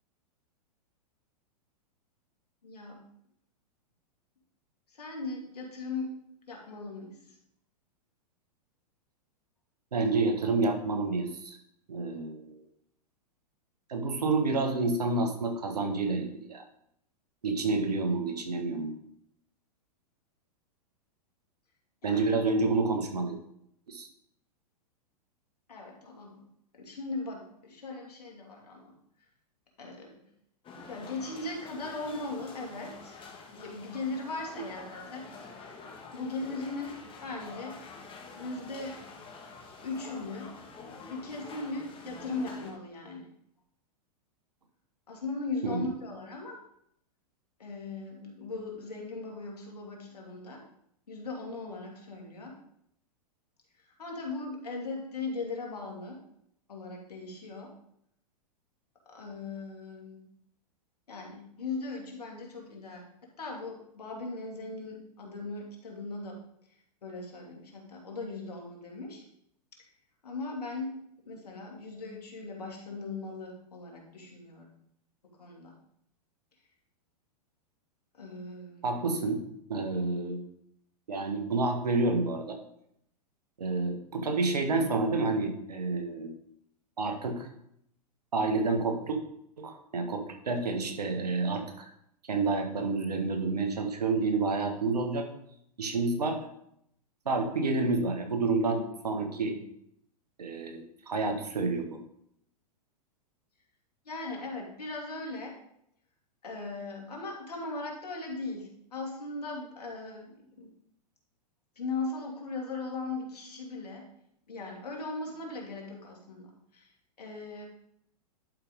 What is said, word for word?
Ya, sence yatırım yapmalı mıyız? Bence yatırım yapmalı mıyız? Ee, ya bu soru biraz insanın aslında kazancıyla ilgili ya. Geçinebiliyor mu, geçinemiyor mu? Bence biraz önce bunu konuşmalıyız. Evet ama şimdi bak, şöyle bir şey de var ama. Ee, Ya geçinecek kadar olmalı, evet. Ya bir geliri varsa elbette. Bu gelirinin bence yüzde üçünü bir kesin bir yatırım yapmalı yani. Aslında bunu yüzde on Hmm. yapıyorlar ama eee, bu Zengin Baba Yoksul Baba kitabında yüzde onu olarak söylüyor. Ama tabii bu elde ettiği gelire bağlı olarak değişiyor. Eee, Yani yüzde üç bence çok ideal. Hatta bu Babil'in en zengin adamı kitabında da böyle söylemiş. Hatta o da yüzde onu demiş. Ama ben mesela yüzde üçüyle başlanılmalı olarak düşünüyorum bu konuda. Eee, Haklısın. Ee, yani buna hak veriyorum bu arada. Ee, bu tabii şeyden sonra değil mi? Hani e, artık aileden koptuk. Yani koptuk derken işte e, artık kendi ayaklarımız üzerinde durmaya çalışıyoruz. Yeni bir hayatımız olacak. İşimiz var. Sabit bir gelirimiz var. Yani bu durumdan sonraki e, hayatı söylüyor bu. Yani evet, biraz öyle. Eee, ama tam olarak da öyle değil. Aslında eee, finansal okuryazar olan bir kişi bile, yani öyle olmasına bile gerek yok aslında. Eee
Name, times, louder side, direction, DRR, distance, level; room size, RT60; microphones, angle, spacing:
voice 1, 2.6-3.0 4.9-6.1 6.5-7.3 22.0-22.3 25.7-26.4 26.8-28.9 29.8-30.2 30.9-33.2 33.5-35.3 36.1-37.8 38.4-39.0 39.8-40.5 41.0-43.3 45.1-46.6 47.6-50.6 51.1-52.6 54.0-56.2 56.7-57.7 59.1-60.2 61.1-63.1 63.4-66.4 67.0-69.3 70.2-70.9 71.3-74.7 75.4-75.7 78.2-79.0 104.0-105.6 106.4-110.7 111.8-114.0 114.5-116.5 116.7-116.9 117.2-117.7, left 3 dB, 80° left, 0 dB, 2.5 m, -38 dB
voice 2, 9.9-11.6 11.9-12.6 13.9-16.6 17.4-18.9 22.0-23.3 23.9-24.1 45.6-45.9 78.8-79.4 79.7-80.4 81.1-82.6 83.6-86.3 87.0-87.5 88.3-89.2 89.6-91.9 92.2-95.3 95.8-96.4 97.2-99.6 100.4-102.0, right 3 dB, 85° right, 5 dB, 1.5 m, -29 dB
sound 1, 30.6-42.7, left 4 dB, 25° left, 1.6 m, -47 dB
11.0 x 5.2 x 3.6 m, 0.73 s
hypercardioid pair, 110°, 20 cm